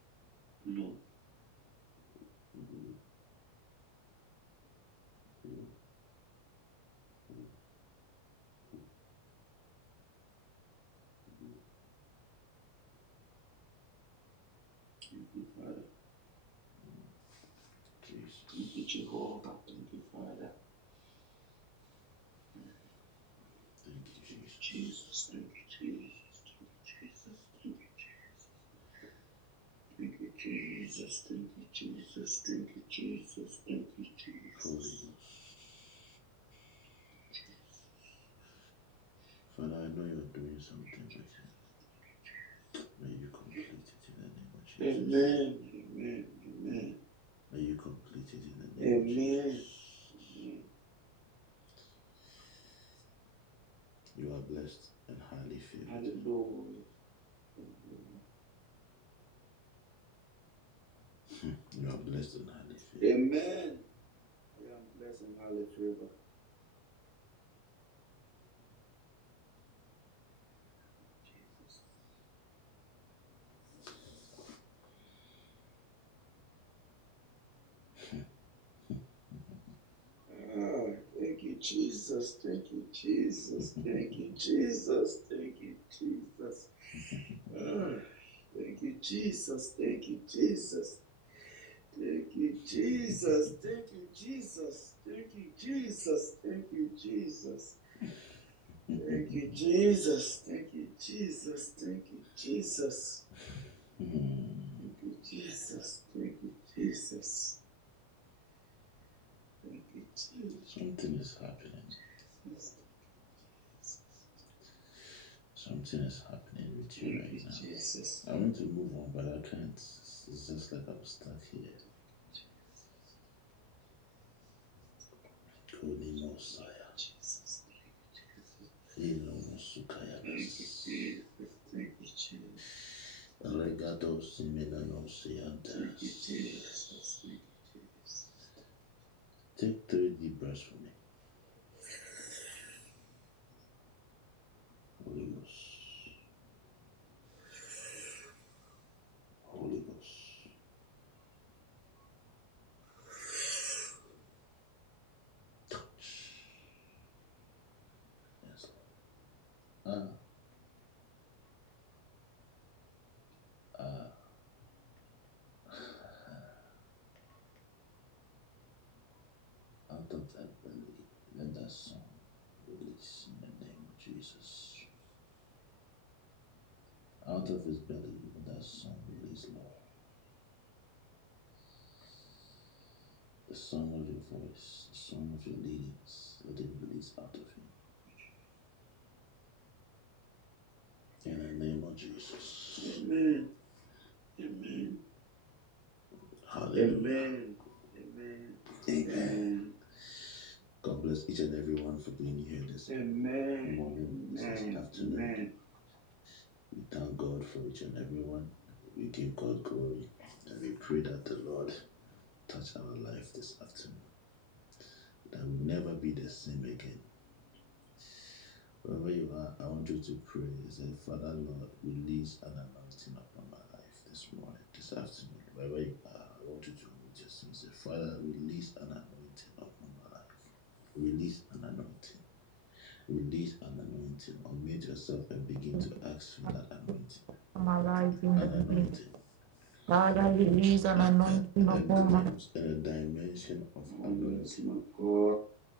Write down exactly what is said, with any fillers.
No. Thank you, Father. Please, thank you, Jehovah. Thank you, Father. Thank you, Jesus. Jesus. Thank you, Jesus. Thank you, Jesus. Thank you, Jesus. Thank you, Jesus. Thank you, Jesus. Thank you, Jesus. Thank you, Jesus. Father, I know you're doing something with it. May you complete it in the name of Jesus. Amen. Amen. Amen. May you complete it in the name Amen. of Jesus. Amen. You are blessed and highly favored. Hallelujah. You are blessed and highly favored. Amen. I am blessed and highly favored. Jesus. Ah, thank you, Jesus. Thank you, Jesus. Thank you, Jesus. Thank you, Jesus. Ah, thank you, Jesus. Thank you, Jesus. Thank you, Jesus. Thank you, Jesus. Thank you, Jesus. Thank you, Jesus. Thank you, Jesus. Thank you, Jesus. Thank you, Jesus. Thank you, Jesus. Thank you, Jesus. Thank you, Jesus. Something is happening. Something is happening with you right now. Jesus. I want to move on, but I can't. It's just like I'm stuck here. Holy Messiah. Jesus. Thank you, Jesus. Thank you, Jesus. Regado Similano Siantes. Thank you, Jesus. Thank you, Jesus. Take three deep breaths for me. Holy Ghost. Holy Ghost. Touch. Yes, Lord. Ah. Ah. Out of that belly, let that song release in the name of Jesus. Out of his belly, let that song release, Lord. The song of your voice, the song of your leadings, let it release out of him. In the name of Jesus. Amen. Amen. Hallelujah. Amen. Amen. Amen. God bless each and every one for being here this Amen. morning, this Amen. afternoon. Amen. We thank God for each and every one. We give God glory, and we pray that the Lord touch our life this afternoon, that we never be the same again. Wherever you are, I want you to pray. Say, Father, Lord, release an anointing upon my life this morning, this afternoon. Wherever you are, I want you to unmute yourself. Say, Father, release an anointing upon my life. Release an anointing. Release an anointing. Unmute yourself and begin to ask for that anointing. My life in an anointing. Father, release an anointing upon my life. A dimension of anointing of God.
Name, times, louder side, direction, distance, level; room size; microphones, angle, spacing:
voice 1, 0.6-0.9 15.1-15.8 18.5-19.8 20.1-20.5 22.5-22.7 24.6-26.1 26.8-27.1 27.6-27.7 28.0-28.3 28.9-29.1 30.0-31.5 31.7-32.6 32.9-35.0 37.3-37.6 38.0-38.1 39.2-39.4 40.9-41.0 41.3-41.4 42.2-42.6 43.5-43.7 44.8-46.9 48.8-49.7 50.3-50.6 55.8-56.8 57.6-58.0 63.0-63.8 64.6-66.1 71.7-71.8 80.3-86.5 86.8-91.0 91.3-98.0 99.0-103.2 104.8-107.5 109.7-110.6 112.4-112.7 113.8-113.9 117.0-118.3 122.3-122.4 127.0-127.6 128.9-129.0 130.2-130.5 130.9-132.6 133.5-133.6 135.7-137.4 138.0-138.5 141.7-142.9 147.4-148.3 153.0-154.0 174.7-174.8 188.2-188.3 192.8-193.5 194.4-195.0 196.7-197.6 197.9-198.5 199.0-199.7 202.9-205.5 243.9-245.3, right 4 dB, 60° right, 1.4 m, -37 dB
voice 2, 2.5-3.0 5.4-5.7 7.3-7.5 8.7-8.8 11.4-11.5 16.8-17.7 18.0-19.1 23.8-25.2 34.5-36.2 36.5-37.3 38.4-38.7 39.5-41.5 42.7-45.0 47.5-49.0 49.5-50.5 51.8-53.0 54.1-56.0 61.3-63.0 73.6-74.6 75.0-75.5 77.9-78.3 78.8-79.0 79.3-79.7 83.8-83.9 86.9-87.5 98.0-98.5 98.9-99.6 103.3-105.0 110.6-111.9 114.6-117.6 118.3-121.8 125.5-127.0 129.0-131.2 132.6-137.4 138.4-138.7 139.6-140.9 142.5-142.7 145.0-146.3 147.8-148.2 149.4-150.5 152.0-152.1 155.7-157.0 158.4-158.8 159.8-160.2 163.8-164.3 165.7-166.8 167.3-167.4 169.9-170.9 171.3-172.2 172.6-174.8 177.3-179.8 181.6-183.2 183.5-187.7 191.2-193.0 193.9-194.1 196.1-197.2 198.7-199.5 199.9-200.5 200.8-202.9 203.6-205.4 206.2-206.4 206.7-212.2 212.5-214.1 214.8-217.0 217.5-217.6 218.0-230.5 230.8-232.2 232.7-237.2 238.4-239.2 239.6-240.1 241.0-241.4 241.7-244.7, left 6 dB, 80° left, 1.5 m, -42 dB
voice 3, 237.6-238.9 239.9-242.2, right 10 dB, 90° right, 2.0 m, -27 dB
4.5 x 2.6 x 2.9 m
omnidirectional pair, 3.4 m